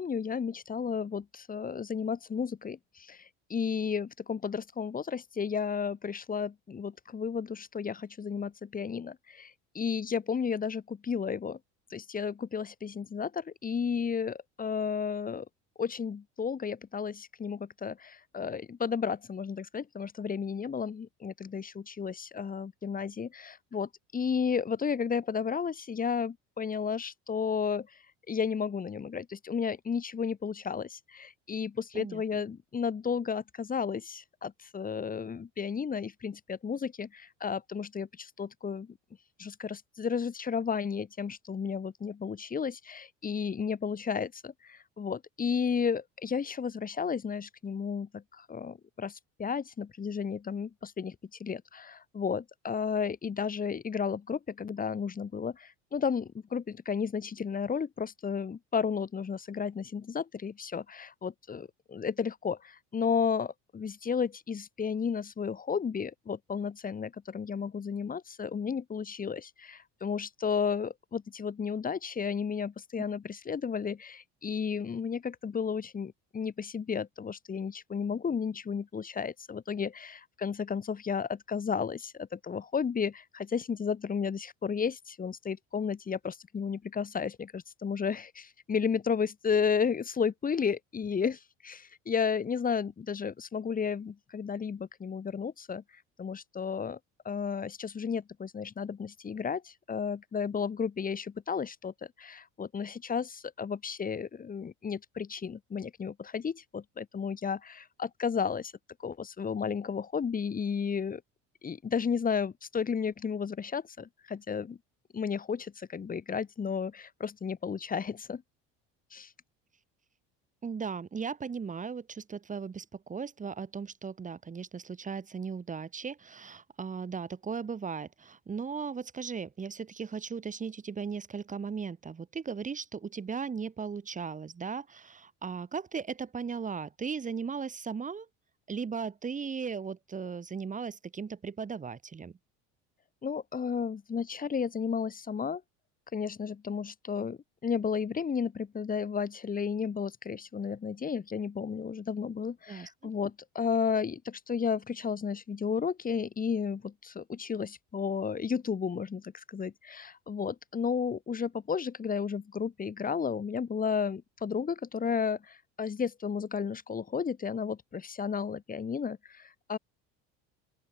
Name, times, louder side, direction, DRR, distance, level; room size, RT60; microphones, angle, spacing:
voice 1, 0.0-11.6 11.9-15.4 15.8-27.9 28.3-38.9 39.4-51.1 51.4-95.8 96.2-97.0 97.2-108.7 109.0-111.2 111.6-114.8 115.1-118.4 119.1-119.3 143.2-145.6 146.1-169.8, left 6 dB, 30° left, 6.5 m, -33 dB
voice 2, 31.9-32.4 120.6-138.3 138.7-142.3 152.7-152.9, right 6 dB, 25° right, 5.4 m, -37 dB
open air
cardioid pair, 120°, 30 cm